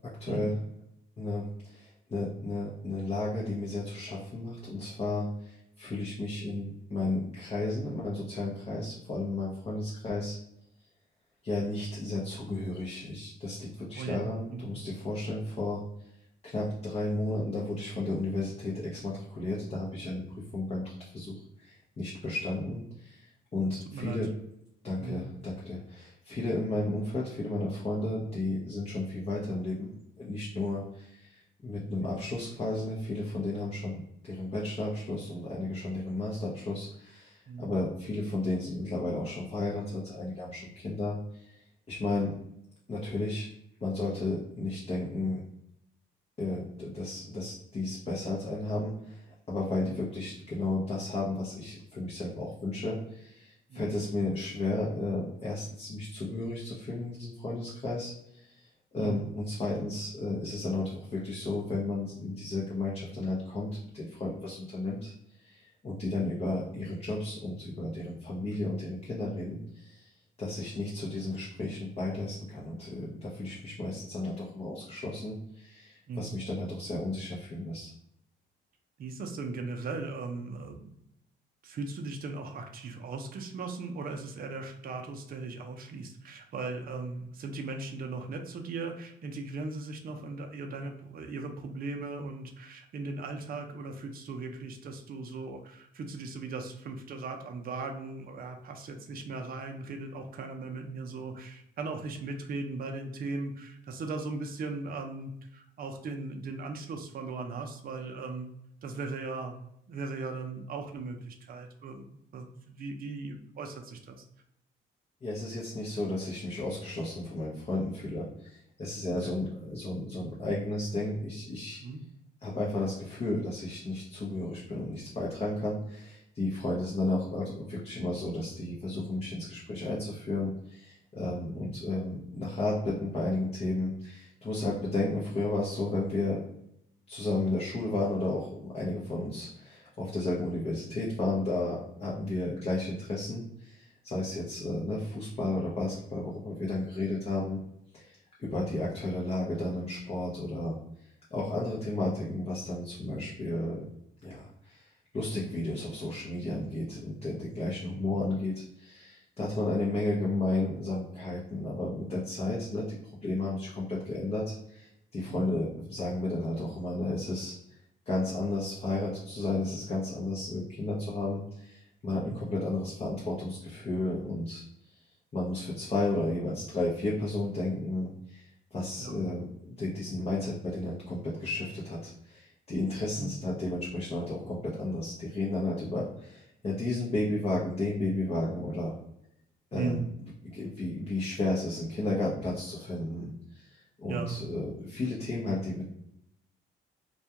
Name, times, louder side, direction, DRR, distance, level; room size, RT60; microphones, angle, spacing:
voice 1, 0.0-0.5 1.2-10.4 11.4-15.8 16.4-20.2 20.5-24.3 24.8-41.6 41.9-42.3 42.9-43.5 43.8-45.4 46.4-58.7 58.9-65.1 65.4-70.1 70.4-77.9 115.2-121.8 122.4-136.4 137.1-147.6 147.9-150.8 151.3-153.9 154.2-154.9 155.1-167.5 168.1-174.6 175.3-189.0 189.7-190.0 190.4-195.8, left 2 dB, 30° left, -5 dB, 0.7 m, -33 dB
voice 2, 13.9-14.7 23.6-24.2 25.0-25.2 37.5-37.7 49.9-50.0 53.7-54.0 59.0-59.2 76.1-76.3 79.0-80.9 81.6-108.5 108.8-109.6 109.9-112.0 112.3-114.2 119.2-119.3 121.8-122.0 131.5-131.7 157.9-158.1 165.3-165.5 172.2-172.4 179.0-179.2 183.2-183.3 189.7-190.0 194.1-194.4, right 3 dB, 50° right, 4 dB, 0.5 m, -38 dB
2.3 x 2.2 x 2.8 m, 0.76 s
cardioid pair, 90°, 20 cm